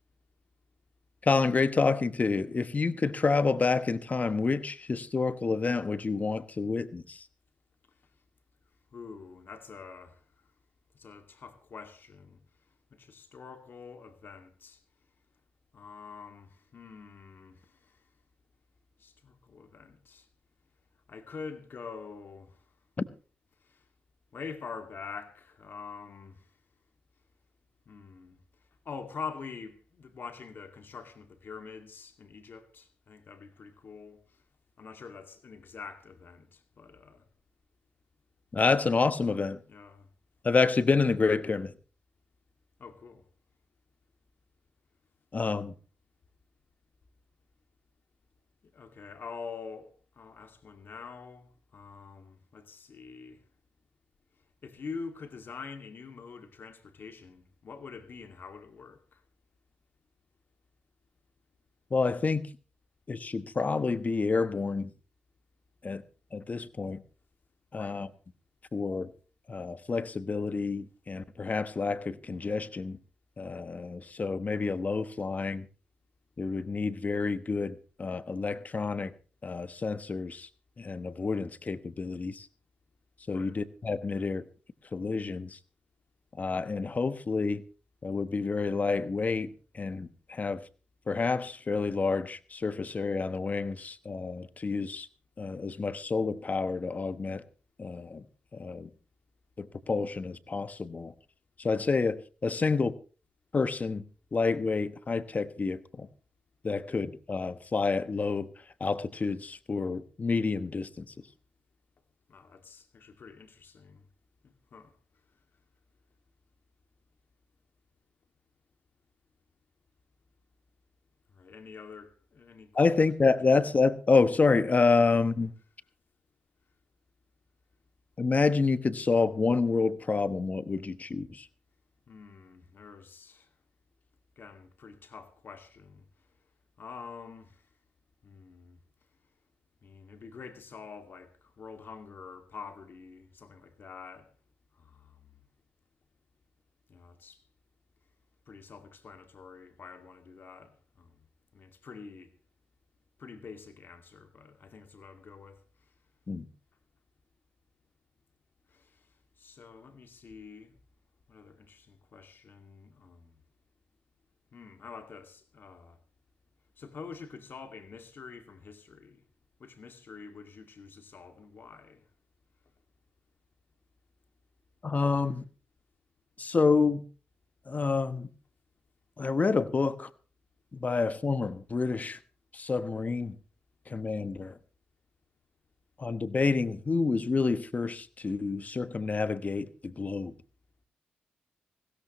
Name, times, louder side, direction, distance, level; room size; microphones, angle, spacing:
voice 1, 1.2-7.3 38.5-39.6 40.4-41.7 45.3-45.8 61.9-62.5 63.1-64.9 65.8-66.0 66.3-67.0 67.7-68.1 68.7-69.1 69.5-73.0 73.4-75.7 76.4-79.1 79.4-80.5 80.8-82.5 83.3-84.4 84.9-85.6 86.3-87.6 88.0-90.6 91.1-95.1 95.4-97.4 97.8-98.2 98.5-98.9 99.6-101.1 101.6-103.0 103.5-104.0 104.3-106.1 106.6-111.1 122.7-125.5 128.2-131.5 156.3-156.5 174.8-175.4 176.4-177.0 177.7-178.3 179.2-180.1 180.7-182.2 182.5-183.4 183.9-184.6 186.0-190.3, left 4 dB, 40° left, 1.2 m, -28 dB
voice 2, 8.9-10.2 10.9-12.4 12.9-14.8 15.7-17.9 19.0-20.3 21.1-22.6 23.7-23.8 24.3-26.5 27.9-28.4 28.9-34.2 34.8-37.2 39.7-40.1 42.8-43.2 48.7-53.4 54.6-59.2 67.7-68.1 83.3-83.6 112.3-114.0 114.4-114.9 121.3-123.0 132.1-133.5 134.4-136.0 136.8-137.6 138.2-138.8 139.8-144.3 144.8-145.4 146.9-147.4 148.5-151.2 151.5-152.3 153.2-155.6 158.7-158.9 159.4-160.8 161.3-163.3 164.5-166.0 166.8-169.2 169.6-172.0, left 5 dB, 60° left, 2.4 m, -46 dB
20.0 x 16.5 x 3.1 m
cardioid pair, 60°, 4 cm